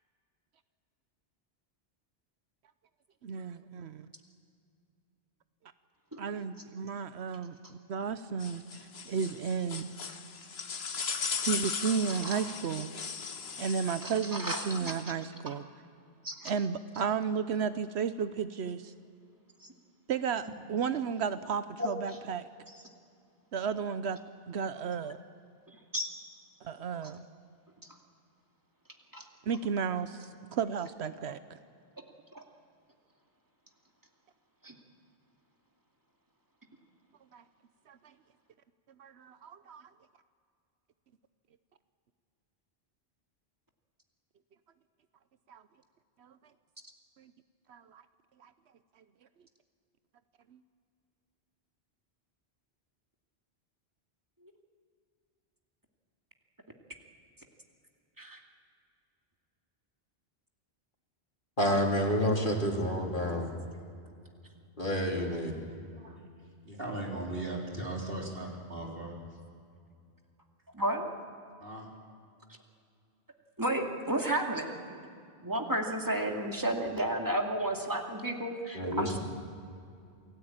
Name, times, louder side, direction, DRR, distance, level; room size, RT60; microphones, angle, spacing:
voice 1, 3.2-4.1 6.2-9.9 11.5-12.9 13.6-15.6 16.4-18.9 20.1-22.5 23.5-24.2 24.5-25.2 26.6-27.2 29.5-31.4 37.3-37.4 37.9-38.0 39.0-39.9 45.5-45.6 46.2-46.3 47.2-47.3 47.7-48.0 48.4-48.5, right 6 dB, 80° right, 12 dB, 1.0 m, -33 dB
sound 1, 8.4-15.0, left 5 dB, 75° left, 1.4 m, -38 dB
voice 2, 14.0-15.1 15.4-15.5 16.2-16.5 19.6-19.7 21.8-21.9 25.9-26.1 29.1-29.3 32.3-32.4 34.6-34.7 58.2-58.4 70.7-71.1 73.6-75.0 75.4-79.2, right 1 dB, 20° right, 2 dB, 2.4 m, -33 dB
voice 3, 61.6-63.5 64.8-65.5 78.7-79.2, equal, 50° left, 0 dB, 3.2 m, -29 dB
voice 4, 66.6-69.3 71.6-71.9, right 2 dB, 60° right, -2 dB, 4.2 m, -38 dB
28.0 x 18.0 x 8.8 m, 2.4 s
omnidirectional pair, 1.1 m